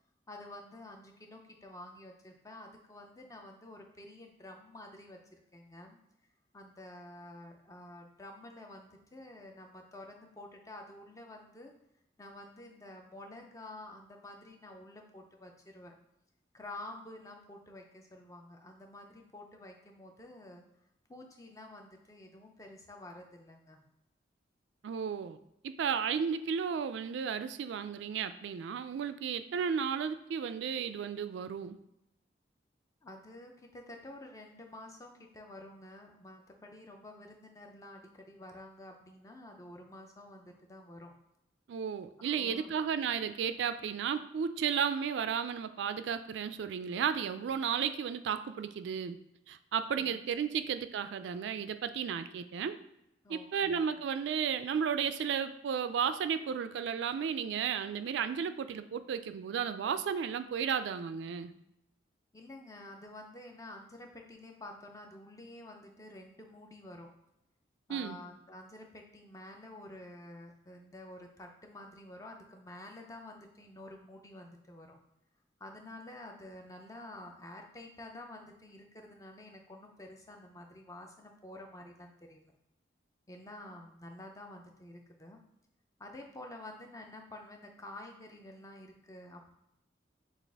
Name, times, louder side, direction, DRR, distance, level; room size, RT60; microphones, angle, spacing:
voice 1, 0.3-6.0 6.5-11.7 12.2-15.9 16.5-20.6 21.1-23.8 33.0-41.1 42.2-42.7 49.9-50.2 53.2-53.8 62.3-67.1 67.9-75.0 75.6-82.5 83.3-85.4 86.0-89.5, left 1 dB, 15° left, 3 dB, 0.5 m, -50 dB
voice 2, 24.8-25.4 25.6-31.8 41.7-49.2 49.5-52.8 53.3-61.5 67.9-68.2, right 7 dB, 80° right, 11 dB, 0.3 m, -33 dB
6.3 x 2.4 x 3.4 m, 0.85 s
head